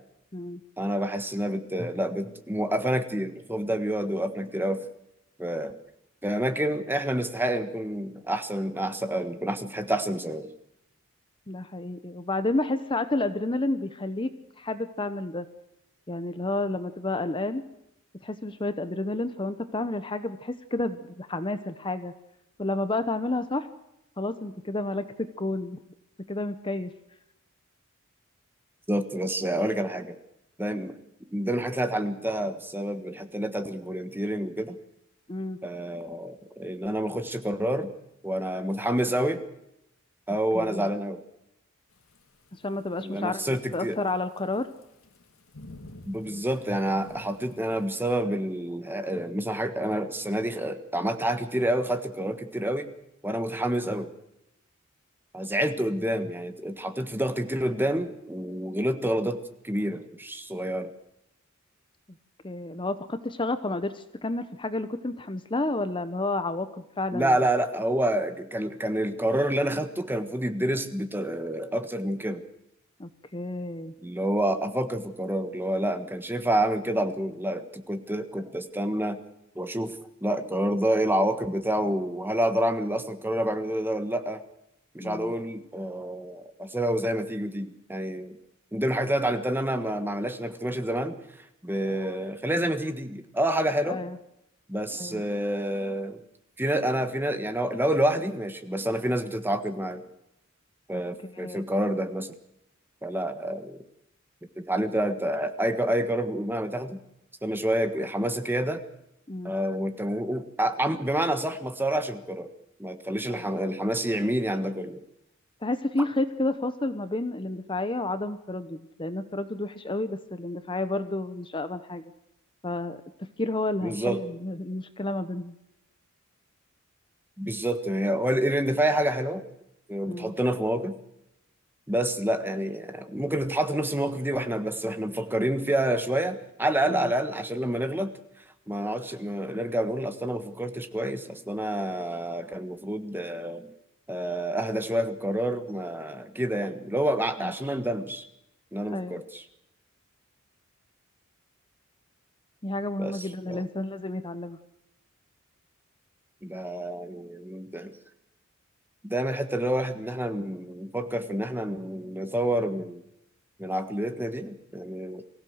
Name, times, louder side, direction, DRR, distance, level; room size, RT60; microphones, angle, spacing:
voice 1, 0.8-4.9 5.4-5.8 6.2-10.5 28.9-30.2 30.6-30.9 31.3-34.8 35.6-37.9 38.2-39.4 40.3-41.2 43.0-44.0 46.1-52.9 53.2-54.1 55.3-60.9 67.1-72.4 74.0-79.2 79.5-79.9 80.2-84.4 84.9-88.4 88.7-91.2 91.6-94.0 94.7-96.2 96.6-100.0 100.9-102.4 103.0-103.8 104.6-107.0 107.4-108.8 109.4-112.5 112.8-115.0 123.8-124.2 127.4-129.4 129.9-131.0 131.9-138.2 138.7-143.7 144.1-148.2 148.7-149.4 153.0-153.6 156.4-157.9 159.0-163.0 163.6-165.2, right 1 dB, 10° right, 9 dB, 1.4 m, -28 dB
voice 2, 11.5-14.3 14.6-15.5 16.1-17.6 18.2-22.1 22.6-23.7 24.2-25.8 26.3-26.9 35.3-35.6 40.5-40.9 42.5-44.7 62.4-67.4 73.0-73.9 85.0-85.3 93.9-94.2 95.0-95.2 100.9-101.6 109.3-109.5 113.3-113.5 115.6-122.0 122.6-125.5 130.1-130.3 136.9-137.1 147.4-147.5 148.9-149.2 152.6-154.6, left 2 dB, 25° left, 11 dB, 0.9 m, -31 dB
Thunderstorm / Rain, 41.9-47.9, left 1 dB, 85° left, 2.0 m, -50 dB
23.5 x 16.0 x 8.0 m, 0.85 s
head